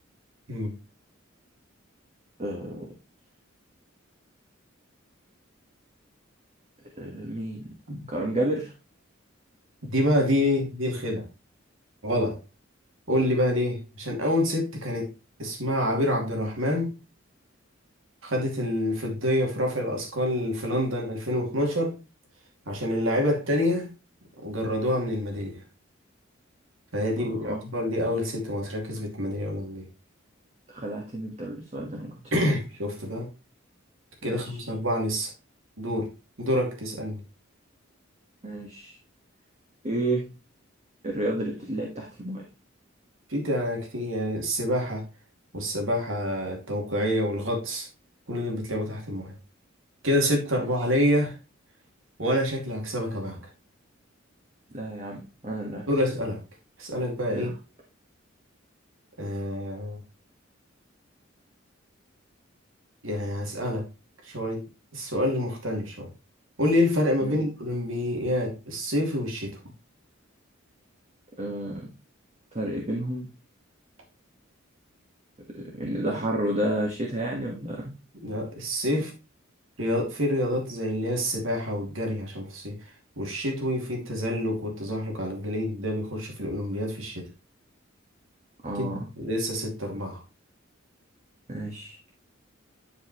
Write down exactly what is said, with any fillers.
إمم. آآ آآ مين؟ كرم جابر؟ دي بقى دي إيه، دي الخدعة، غلط. قُل لي بقى ليه، عشان أول سِت كانت اسمها عبير عبد الرحمن، خدت الفضية في رفع الأثقال في لندن ألفين واتناشر عشان اللاعبة التانية جردوها من الميدالية. فهي دي آه. يعتبر دي أول سِت مصرية كسبت ميدالية أولمبية. خدعتني أنت بالسؤال ده، أنا كنت شُفت بقى؟ كده خمسة، أربعة لسه. دوري، دورك تسألني. ماشي. إيه الرياضة اللي بتتلعب تحت المَيّة؟ في تا كتير، السباحة والسباحة التوقيعية والغطس، كل دول بيتلعبوا تحت المَيّة. كده ستة، أربعة ليّا، وأنا شكلي هاكسبك يا بهجة. لا يا عم، أنا اللي دوري هاكسبك. أسألك، أسألك بقى إيه؟ آآ يعني هاسألك شوية السؤال مختلف شوية. قُل لي إيه الفرق ما بين الأولمبياد الصيفي والشتوي؟ آآ فرق بينهم آآ إن ده حَر وده شتا يعني والّا؟ لأ، الصيف رياض في رياضات زي اللي هي السباحة والجري عشان في الصيف، والشتوي في التزلج والتزحلق على الجليد، ده بيخش في الأولمبياد في الشتا. كده آه. لسه ستة، أربعة. ماشي.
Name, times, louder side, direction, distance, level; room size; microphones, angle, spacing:
voice 1, 2.4-2.9 7.0-7.7 8.1-8.7 27.3-27.6 30.7-32.4 34.2-34.4 38.4-39.0 39.8-40.3 41.0-42.4 54.7-55.9 57.3-57.5 67.2-67.4 71.4-71.9 72.5-73.3 75.5-77.9 88.6-89.1 91.5-92.0, right 1 dB, 35° right, 1.7 m, -31 dB
voice 2, 9.9-11.2 12.0-12.4 13.1-15.1 15.4-16.9 18.2-21.9 22.7-23.9 24.4-25.6 26.9-29.8 32.3-33.3 34.2-35.3 35.8-36.1 36.4-37.2 43.3-45.0 45.5-47.9 48.3-49.3 50.0-51.4 52.2-53.4 55.9-56.4 56.8-57.5 59.2-60.0 63.0-63.8 64.2-64.6 64.9-66.1 66.6-69.6 78.2-79.1 79.8-82.8 83.2-87.3 88.7-90.2, left 1 dB, 80° right, 2.6 m, -27 dB
11.0 x 5.2 x 3.1 m
head